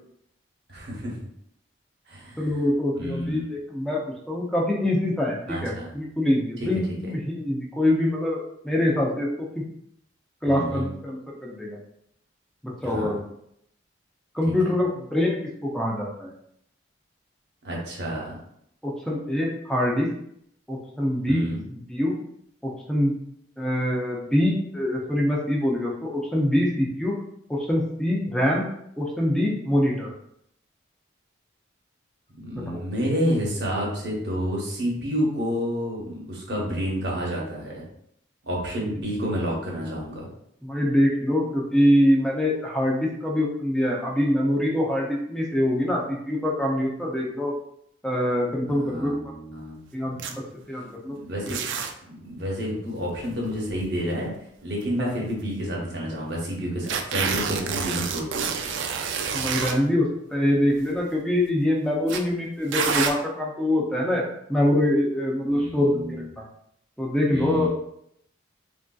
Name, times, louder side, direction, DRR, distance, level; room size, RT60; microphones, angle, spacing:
voice 1, 0.7-1.1 2.1-2.4 3.0-3.4 5.5-5.9 10.5-10.9 12.8-13.1 17.6-18.4 21.3-21.6 32.4-37.8 38.5-40.3 48.7-49.8 50.1-50.3 51.2-51.6 52.0-54.3 54.6-58.7 65.5-66.2 67.3-67.7, equal, 55° right, -4 dB, 0.9 m, -29 dB
voice 2, 2.4-8.4 8.6-9.6 10.4-11.8 12.8-13.2 14.3-16.3 18.8-20.1 20.7-21.4 21.7-22.2 22.6-23.1 23.6-27.1 27.5-28.7 29.0-30.1 32.7-32.8 40.6-47.5 48.0-49.1 49.9-50.2 50.7-51.2 55.0-55.2 59.3-64.2 64.5-66.0 66.3-66.4 67.0-67.7, left 1 dB, 5° left, -2 dB, 0.5 m, -24 dB
sound 1, 50.2-50.3 51.5-51.9 53.1-54.1 54.8-54.9 55.3-55.4 56.8-59.8 60.7-61.0 62.1-62.2 62.7-63.1, right 6 dB, 75° right, 0.3 m, -28 dB
3.3 x 2.6 x 2.2 m, 0.73 s
head